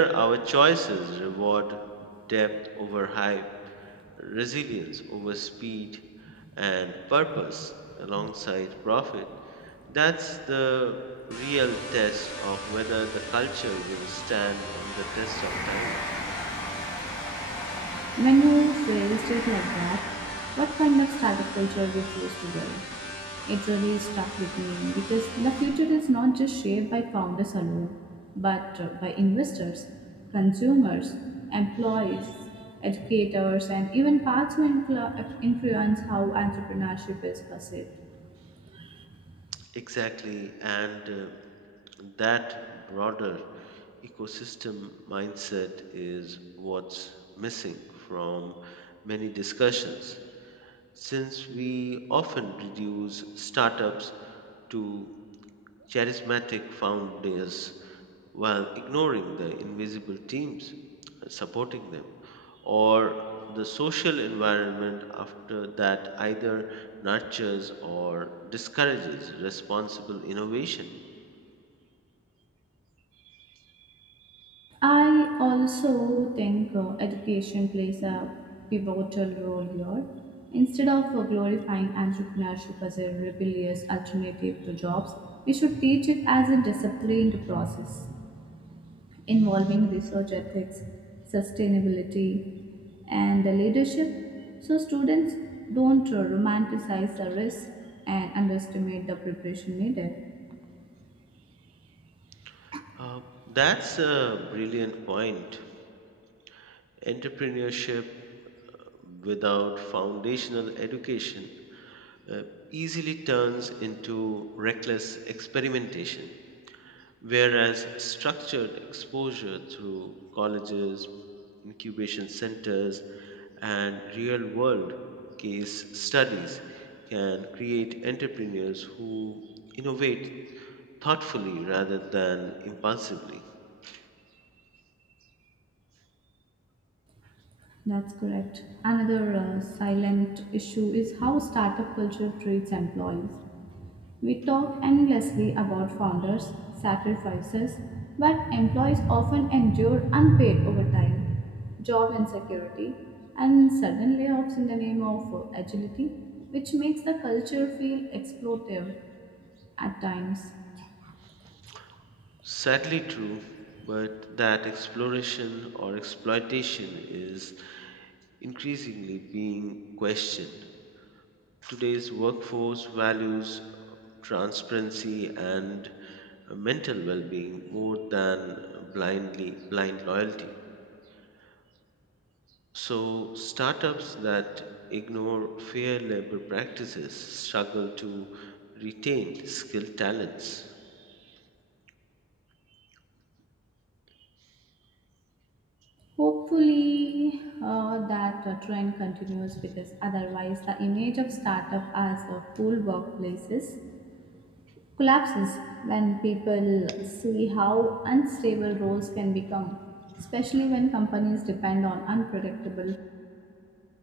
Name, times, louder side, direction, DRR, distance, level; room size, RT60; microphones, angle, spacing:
voice 1, 0.0-2.5 2.8-3.4 3.8-5.9 6.3-9.2 9.6-11.0 11.3-16.0 39.7-41.3 42.0-43.8 44.2-50.2 51.0-54.3 54.7-55.1 55.9-58.0 58.3-60.7 61.3-63.1 63.5-70.9 102.5-102.7 103.0-105.6 106.5-108.0 109.1-112.4 112.7-116.3 116.7-121.1 121.6-124.9 125.4-129.4 129.8-130.2 130.6-130.7 131.0-133.4 133.8-134.0 161.7-161.9 162.4-163.4 163.8-168.1 168.4-170.5 171.6-173.6 174.2-180.5 182.7-184.4 184.9-190.7 199.5-199.6, right 5 dB, 75° right, 12 dB, 0.6 m, -30 dB
sound 1, 7.7-7.9 8.5-8.6 9.7-9.9 10.1-10.3 11.0-23.7 24.3-24.4, left 1 dB, 15° left, 1.6 m, -38 dB
sound 2, 11.3-25.6, equal, 60° left, 3.4 m, -38 dB
voice 2, 18.2-20.1 20.5-22.8 23.5-27.9 28.4-29.8 30.3-31.2 31.5-32.4 32.8-37.9 38.7-39.0 74.8-78.4 78.7-80.1 80.5-85.1 85.5-88.2 88.5-89.0 89.3-90.7 91.3-92.5 93.1-94.1 94.7-95.4 95.7-97.6 98.1-100.1 102.7-102.8 137.9-143.3 144.2-151.4 151.8-152.9 153.4-156.1 156.5-158.9 159.8-160.5 160.8-161.2 196.2-203.7 205.0-205.6 205.8-209.8 210.3-213.0, right 2 dB, 25° right, 8 dB, 0.4 m, -26 dB
19.5 x 9.1 x 5.5 m, 2.9 s
head